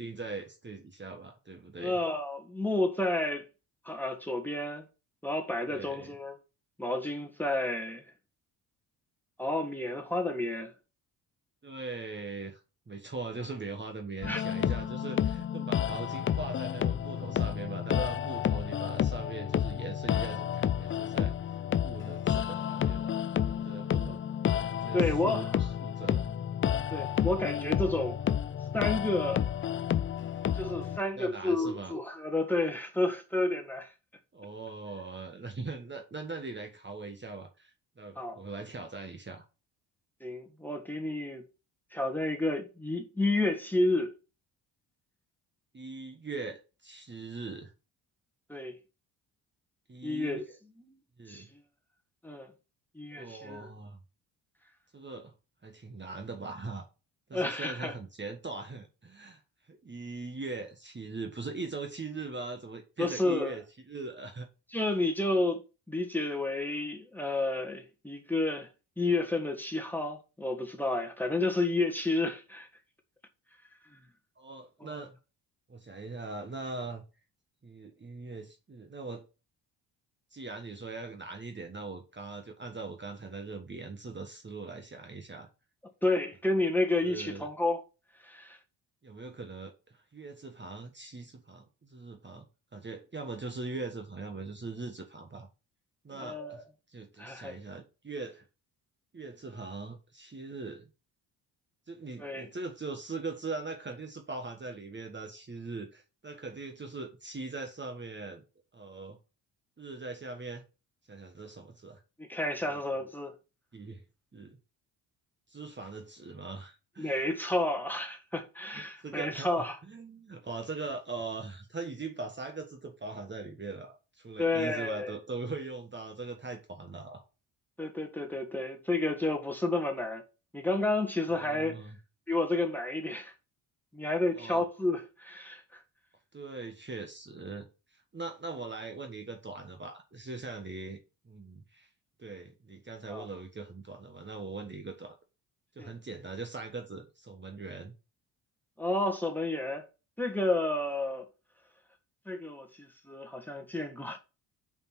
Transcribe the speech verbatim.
立在 stage 以下吧，对不对？呃，木在呃左边，然后白在中间，毛巾在，哦，棉花的棉。对，没错，就是棉花的棉。想一下，就是就把毛巾挂在那个木头上面嘛，那个木头你把它上面就是延伸一下，就感觉是在木的这个旁边，对我，对我感觉这种三个就是三个字组合的，对，都都有点难。哦，那那那那你来考我一下吧，那我们来挑战一下。行，我给你挑战一个一一月七日。一月七日。对。一月七日。嗯，一月七日。哦，这个还挺难的吧？但是虽然它很简短。一月七日不是一周七日吗？怎么变成一月七日了？就你就理解为呃一个一月份的七号，我不知道哎，反正就是一月七日。哦，那我想一下，那一一月七日，那我既然你说要难一点，那我刚刚就按照我刚才那个棉字的思路来想一下。对，跟你那个异曲同工。有没有可能月字旁、七字旁、日字旁？感觉要么就是月字旁，要么就是日字旁吧。那就想一下，月月字旁七日，就你你这个只有四个字啊，那肯定是包含在里面的。七日，那肯定就是七在上面，呃，日在下面。想想这是什么字啊？你看一下是什么字？一日，脂肪的脂吗？没错。这个、没错，哇，这个呃，他已经把三个字都包含在里面了，除了一之外都都会用到，这个太短了。对对对对对，这个就不是那么难。你刚刚其实还比我这个难一点，嗯、你还得挑字。哦、对，确实。那那我来问你一个短的吧，就像你，嗯，对你刚才问了我一个很短的嘛，那我问你一个短的，就很简单，就三个字，守门员。哦，守门员，这个这个我其实好像见过。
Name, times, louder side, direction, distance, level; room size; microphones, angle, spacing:
voice 1, 0.0-2.0 5.7-6.1 11.6-12.6 12.9-21.4 21.8-23.2 23.5-24.2 24.8-26.3 31.2-32.0 34.3-39.4 45.7-47.7 49.9-50.4 51.2-51.5 53.1-54.0 54.9-55.3 55.6-56.8 57.3-59.4 59.7-64.5 74.4-75.1 75.7-77.0 77.6-79.2 80.3-85.5 87.0-87.5 89.0-92.5 92.7-95.5 96.0-96.6 96.9-98.4 99.1-100.9 101.9-108.4 108.7-109.2 109.8-110.6 111.1-112.0 112.7-112.9 113.7-114.0 114.3-114.6 115.5-117.1 118.7-127.2 131.3-132.0 134.3-134.6 136.3-137.7 138.1-141.0 141.2-141.9 142.2-145.1 145.8-147.9, right 3 dB, 25° right, 1.3 m, -41 dB
voice 2, 1.8-3.5 3.8-4.8 5.2-6.4 6.8-8.1 9.4-10.7 14.3-14.4 24.9-25.6 26.9-28.2 28.7-29.5 30.5-33.9 38.1-38.4 40.2-41.4 41.9-44.1 48.5-48.8 50.0-50.4 50.8-51.0 51.3-51.4 52.2-52.5 52.9-53.7 57.3-57.9 63.0-63.6 64.7-65.6 65.9-68.7 69.0-72.7 73.9-74.0 74.8-74.9 86.0-87.8 88.2-88.6 96.1-96.6 97.2-97.6 102.2-102.5 112.2-113.3 117.0-119.8 124.4-125.1 127.8-130.2 130.5-131.8 132.3-133.3 133.9-135.8 143.1-143.3 145.8-145.9 148.8-149.9 150.2-151.2 152.2-154.2, left 2 dB, 5° left, 1.6 m, -31 dB
sound 1, 14.2-31.0, left 9 dB, 30° left, 0.4 m, -30 dB
5.2 x 4.8 x 5.8 m
supercardioid pair, 65°, 44 cm